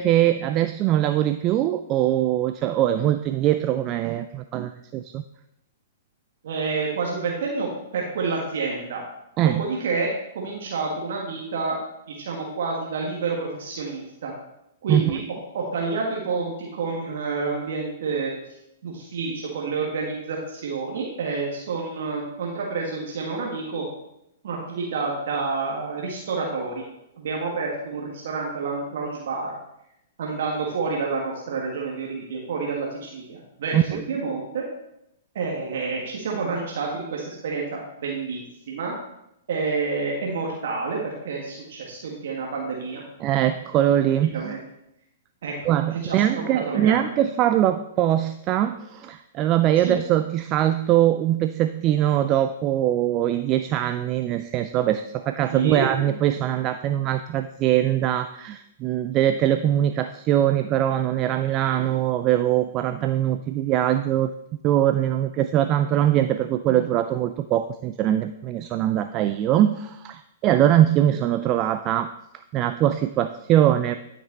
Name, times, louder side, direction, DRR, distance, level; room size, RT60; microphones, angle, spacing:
voice 1, 0.0-5.2 9.4-9.6 14.9-15.1 33.7-34.0 43.2-44.6 45.6-64.3 64.6-72.1 72.5-74.0, right 12 dB, 35° right, 10 dB, 0.4 m, -22 dB
voice 2, 6.4-9.0 9.4-11.8 12.1-14.3 14.8-18.3 18.8-23.8 24.4-26.8 27.2-29.5 30.2-33.8 34.1-34.6 35.3-38.9 39.5-43.0 44.3-44.6 45.4-45.5 45.9-47.0 49.8-49.9 55.5-55.9 61.7-62.0 66.7-66.9, right 4 dB, 60° right, -2 dB, 2.0 m, -29 dB
11.5 x 6.1 x 4.1 m, 0.82 s
figure-of-eight pair, 115°, 0 cm